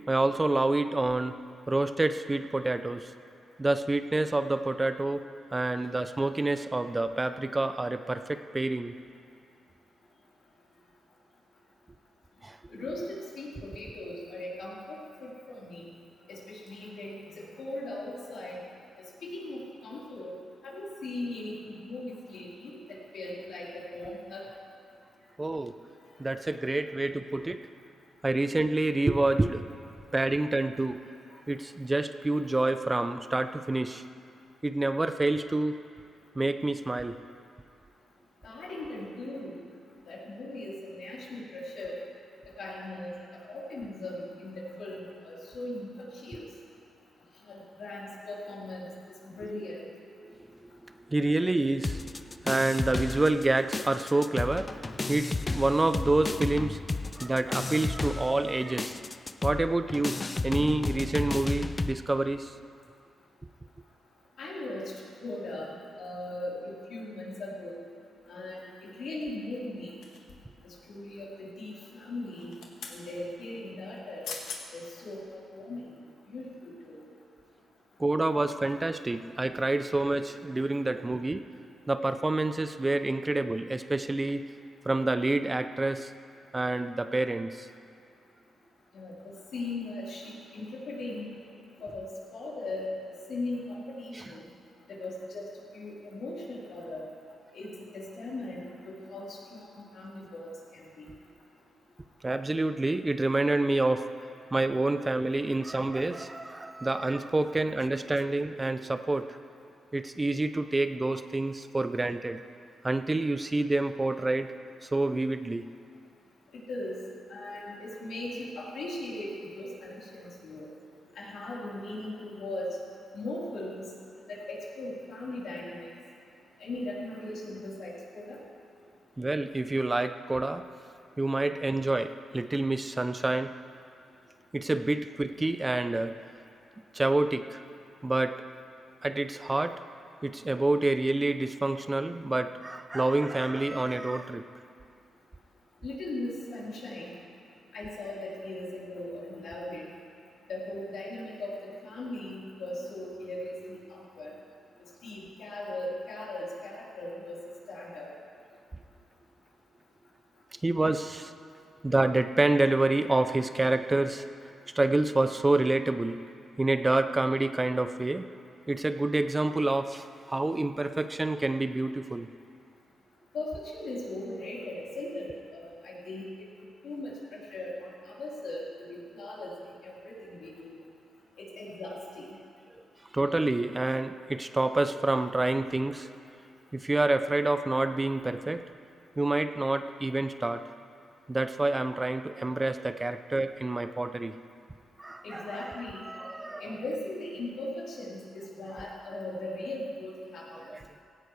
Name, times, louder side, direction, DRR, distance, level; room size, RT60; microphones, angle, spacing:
voice 1, 0.1-1.3 1.7-3.1 3.6-8.9 12.4-12.6 25.4-25.8 26.2-27.6 28.2-29.6 30.1-31.0 31.5-34.0 34.6-35.8 36.4-37.2 50.8-52.0 52.4-54.7 55.1-56.8 57.2-59.0 59.4-60.2 60.4-62.5 78.0-81.4 81.9-84.5 84.8-86.1 86.5-87.7 102.2-104.1 104.5-109.4 109.9-112.4 112.8-114.5 114.8-115.7 129.2-130.7 131.2-133.5 134.5-136.1 136.9-137.6 138.0-138.4 139.0-139.8 140.2-144.4 160.5-161.3 161.8-164.2 164.7-166.3 166.6-168.3 168.7-172.3 183.1-186.1 186.7-188.7 189.2-190.6 191.3-194.4 195.0-195.7 196.0-196.7 199.1-199.2 200.5-200.8, right 2 dB, 20° right, 10 dB, 0.5 m, -28 dB
voice 2, 12.7-15.8 16.3-18.6 19.0-20.3 20.6-24.5 38.4-39.5 40.1-41.9 42.6-43.1 43.5-46.5 47.4-48.9 49.2-49.8 64.4-64.9 65.2-67.8 68.3-70.0 70.6-72.5 72.9-74.3 74.7-75.8 76.3-77.1 88.9-91.4 91.8-92.9 93.3-94.4 94.9-97.0 97.5-101.1 116.7-117.0 117.3-120.7 121.1-122.8 123.1-123.9 124.3-125.9 126.6-128.4 145.8-147.1 147.7-149.8 150.5-154.3 154.8-157.4 157.7-158.1 173.3-176.5 176.8-179.5 179.8-180.8 181.4-182.2 195.2-196.0 196.6-200.7, left 1 dB, 70° left, -6 dB, 4.1 m, -39 dB
sound 1, 51.8-53.5 53.7-61.9, left 3 dB, 30° left, 0.5 m, -33 dB
sound 2, 70.0-70.6 72.3-73.0 74.0-74.1 74.2-74.6 75.2-75.3, left 6 dB, 85° left, 1.7 m, -41 dB
17.5 x 16.0 x 3.3 m, 2.4 s
cardioid pair, 85°, 0 cm